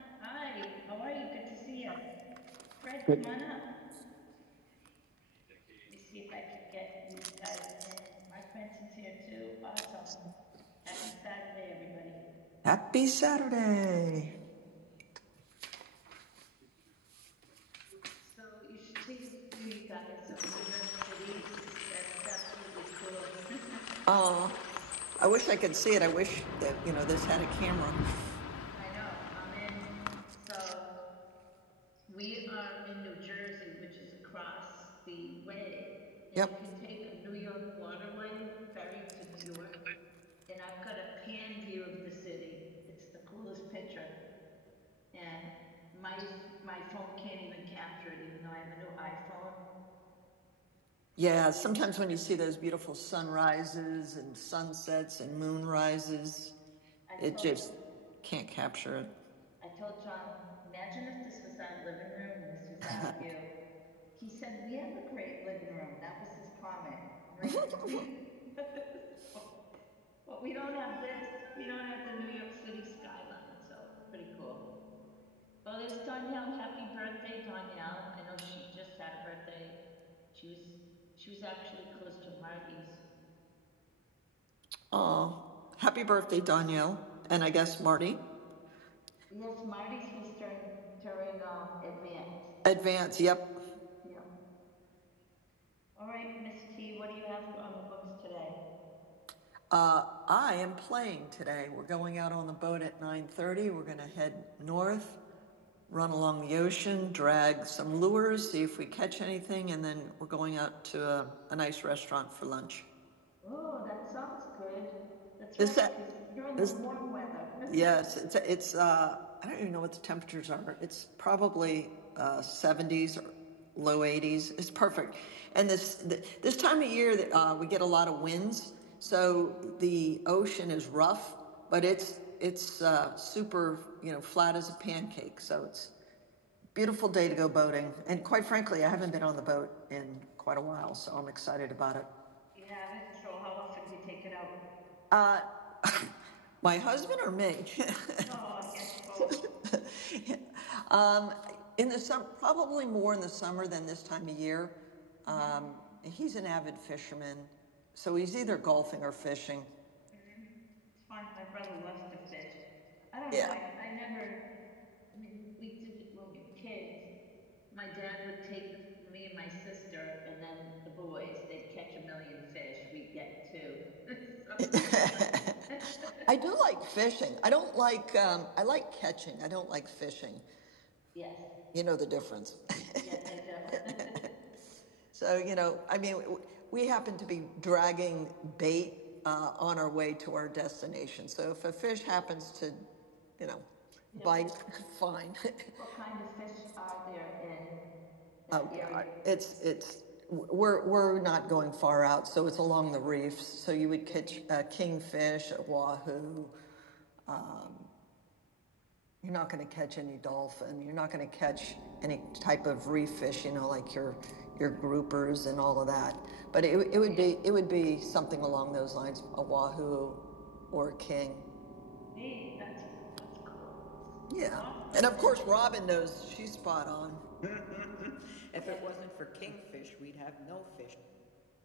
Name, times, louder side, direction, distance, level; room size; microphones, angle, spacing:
voice 1, 0.2-2.0 2.8-3.6 5.9-10.2 10.8-12.2 18.2-21.4 21.9-24.0 28.8-29.9 30.4-30.9 32.1-35.9 36.3-39.7 40.5-42.6 43.3-44.1 45.1-45.5 45.9-49.6 51.8-51.9 53.2-53.3 54.4-54.6 57.1-57.7 59.6-60.4 60.6-63.5 64.2-67.0 67.3-67.5 67.8-68.1 68.6-68.8 69.7-69.8 70.3-71.3 71.5-74.6 75.6-79.7 80.3-80.7 81.2-83.0 86.0-86.2 89.3-90.7 91.0-92.3 94.0-94.2 95.9-98.6 111.0-111.1 113.4-115.0 115.4-117.7 129.1-129.4 131.9-132.1 142.5-144.5 148.3-149.3 155.3-155.5 160.1-160.5 161.1-162.5 163.1-164.4 165.1-166.9 167.7-168.6 169.0-174.2 174.5-174.6 174.9-175.0 175.7-176.3 181.1-181.4 183.0-184.1 194.1-194.3 195.8-197.8 198.5-199.0 204.0-204.2 216.9-217.0 222.1-222.7 223.2-223.7 224.5-225.4 228.6-228.8, left 1 dB, 5° left, 3.0 m, -45 dB
voice 2, 12.6-14.4 15.6-16.2 17.7-18.2 18.9-19.1 20.4-20.5 24.1-24.6 25.1-28.3 36.4-36.5 39.9-40.0 51.2-56.5 57.2-57.6 58.2-59.1 62.8-63.1 67.4-68.1 84.9-85.4 85.8-87.0 87.3-88.2 92.6-93.4 99.7-105.1 105.9-112.8 115.6-115.9 116.6-116.7 117.7-121.9 122.2-123.3 123.8-128.7 129.0-131.3 131.7-132.1 132.4-135.9 136.8-142.1 145.1-145.5 145.8-146.3 146.6-148.3 149.2-154.7 155.3-155.8 156.0-157.5 158.0-159.7 163.3-163.5 174.6-175.6 175.8-175.9 176.3-180.4 181.7-183.2 183.7-183.8 185.1-186.4 186.7-188.9 189.2-192.9 193.4-193.6 194.2-195.6 198.5-200.0 200.3-206.5 207.3-207.8 209.2-211.8 212.0-220.2 220.7-221.4 224.3-224.6 224.9-227.2, right 6 dB, 45° right, 0.3 m, -32 dB
sound 1, 20.4-30.2, left 6 dB, 80° left, 0.5 m, -41 dB
Wind instrument woodwind instrument, 70.6-75.9, left 1 dB, 80° right, 2.1 m, -56 dB
Ghost - Supercollider, 211.4-228.1, right 1 dB, 30° right, 1.1 m, -50 dB
voice 3, 227.4-230.9, left 2 dB, 35° left, 0.8 m, -45 dB
16.5 x 7.1 x 9.8 m
head